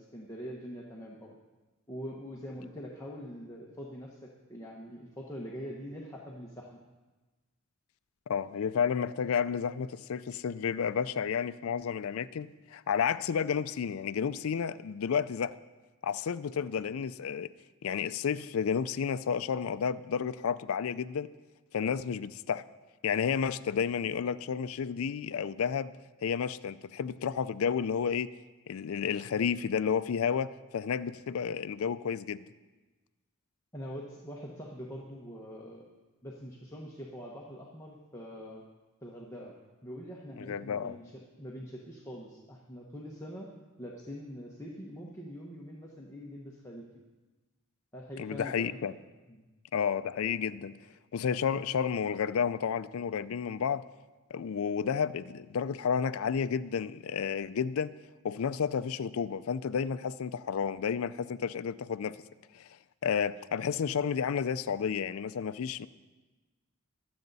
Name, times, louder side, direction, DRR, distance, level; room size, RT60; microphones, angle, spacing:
voice 1, 0.0-1.4 1.9-6.7 33.7-35.9 36.2-38.6 39.0-39.6 39.8-43.5 43.8-46.9 47.9-48.9 49.3-49.4, equal, 15° left, -3 dB, 1.1 m, -44 dB
voice 2, 8.3-15.5 16.0-17.5 17.8-21.3 21.7-22.6 23.0-25.9 26.2-28.3 28.7-32.4 40.4-41.0 48.2-48.9 49.7-50.8 51.1-53.8 54.3-57.9 58.2-62.2 62.5-62.7 63.0-65.9, left 7 dB, 75° left, 14 dB, 0.4 m, -31 dB
23.5 x 7.9 x 4.1 m, 1.2 s
head